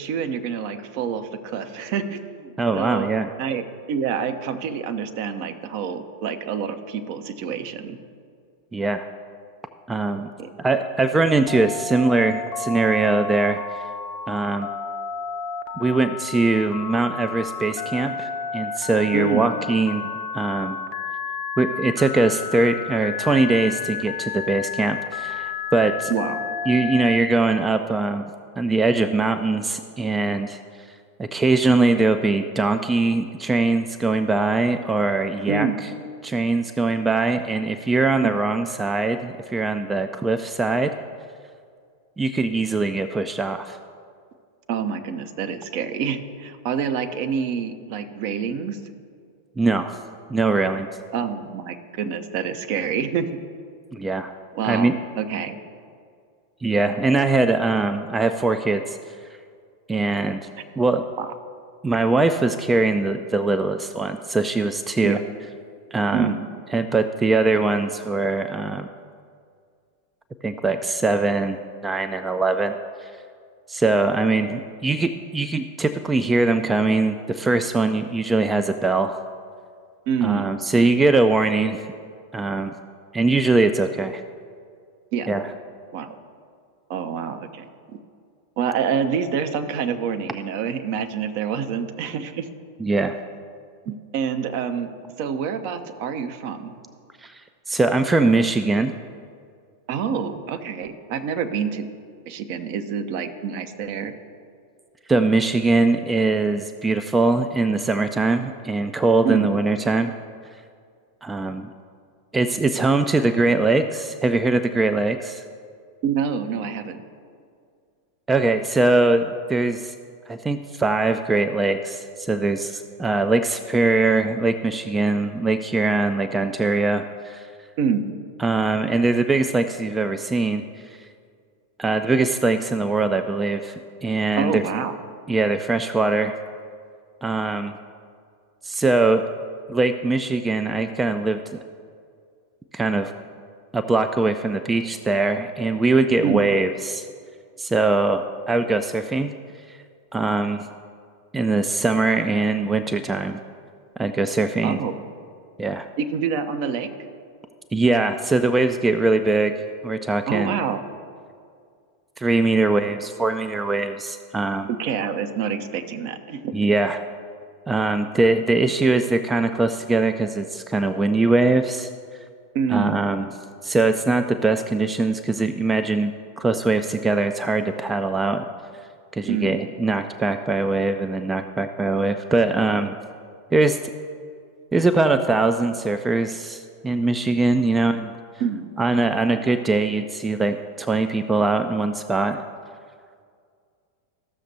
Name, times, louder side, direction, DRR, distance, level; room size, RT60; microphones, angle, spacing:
voice 1, 0.0-3.1 3.4-8.0 10.4-10.5 19.1-19.5 26.1-26.5 35.5-35.8 44.7-48.8 51.1-53.3 54.5-55.6 61.2-61.3 65.0-65.2 66.1-66.5 80.1-80.9 85.1-85.3 85.9-86.2 86.9-88.0 88.6-92.5 93.9-96.8 99.9-101.9 102.3-104.1 109.2-109.6 116.0-117.0 127.8-128.1 134.4-134.9 146.2-146.5 154.6-155.0 156.0-156.9 160.3-160.8 164.7-166.5 172.5-173.1 179.3-179.6 188.4-188.7, right 7 dB, 45° right, 8 dB, 0.6 m, -27 dB
voice 2, 2.6-3.3 8.7-9.1 9.9-10.3 10.6-13.9 14.3-14.7 15.8-20.1 20.3-20.8 21.6-26.1 26.7-28.3 28.6-30.6 31.2-35.7 36.2-40.9 42.2-43.8 49.6-49.9 50.3-50.9 53.9-54.3 54.6-54.9 56.6-59.0 59.9-60.4 60.8-61.0 61.8-65.2 65.9-66.3 66.7-68.9 70.4-71.6 71.8-73.1 73.7-79.2 80.2-81.9 82.3-82.7 83.1-84.2 85.3-85.4 92.8-93.2 97.2-98.9 105.1-110.1 111.2-111.7 112.3-115.4 118.3-119.9 120.3-127.5 128.4-130.6 131.8-134.6 135.3-136.3 137.2-137.7 138.6-139.2 139.7-141.6 142.7-143.1 143.7-147.1 147.6-149.3 149.7-149.8 150.1-150.7 151.3-153.4 154.0-154.8 155.6-155.9 157.7-160.6 162.2-164.7 166.5-167.0 167.7-171.9 172.7-173.3 173.6-178.5 179.1-183.0 183.5-183.8 184.7-188.1 188.8-192.4, right 3 dB, 10° right, 8 dB, 0.3 m, -22 dB
Telephone, 11.5-27.2, left 6 dB, 40° left, 0.6 m, -31 dB
14.5 x 6.5 x 2.7 m, 2.2 s
figure-of-eight pair, 90°, 0 cm